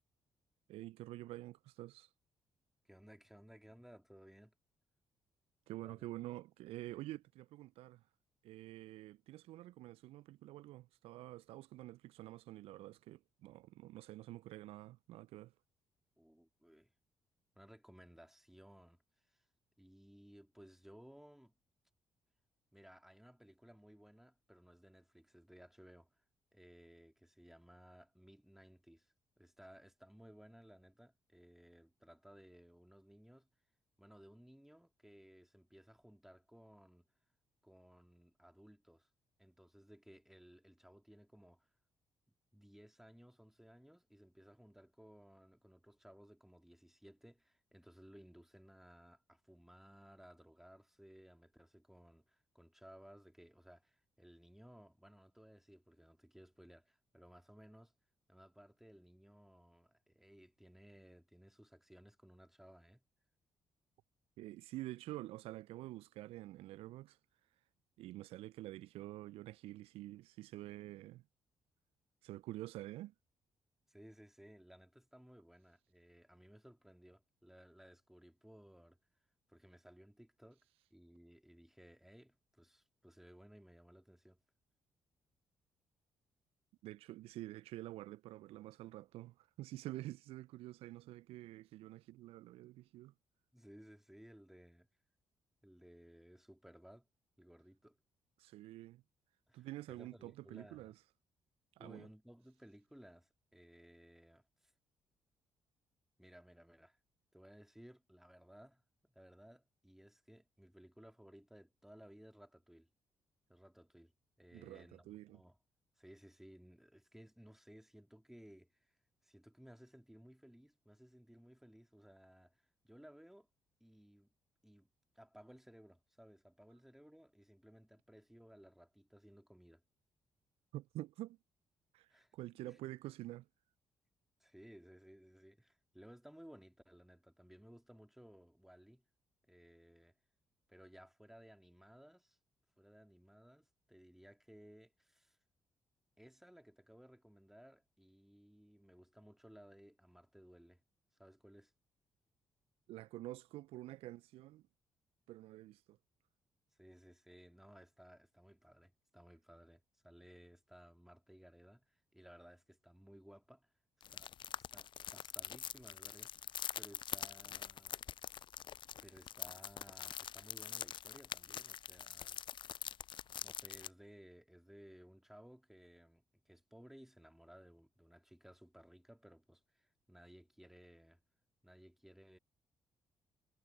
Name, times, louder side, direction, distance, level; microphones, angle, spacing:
voice 1, 0.7-2.1 5.7-8.0 8.4-15.5 64.4-67.2 68.0-71.2 72.2-73.1 86.8-93.1 98.4-99.0 99.5-100.9 101.8-102.1 114.5-115.4 130.7-131.4 131.9-133.5 152.9-154.6 155.3-156.0, right 16 dB, 65° right, 1.0 m, -48 dB
voice 2, 2.8-4.5 5.8-6.1 16.2-16.9 17.5-19.0 19.3-19.4 19.8-21.5 22.7-26.2 26.5-33.5 34.0-37.1 37.6-39.1 39.4-41.7 42.5-57.9 58.3-63.0 73.9-79.0 79.5-80.6 80.9-84.4 93.5-94.9 95.6-97.1 97.4-98.0 99.5-100.9 101.8-104.7 106.2-107.0 107.3-112.9 113.5-114.1 114.4-115.6 116.0-118.9 119.2-123.5 123.8-124.3 124.6-124.9 125.1-129.8 132.1-132.3 132.6-132.8 134.4-139.0 139.5-140.1 140.7-142.4 142.8-145.4 146.2-150.8 151.2-151.7 156.8-163.7 164.1-168.1 169.0-172.4 173.4-181.2 181.6-182.4, equal, 5° right, 3.4 m, -60 dB
sound 1, 164.0-173.9, left 9 dB, 50° left, 0.7 m, -44 dB
figure-of-eight pair, 40°, 11 cm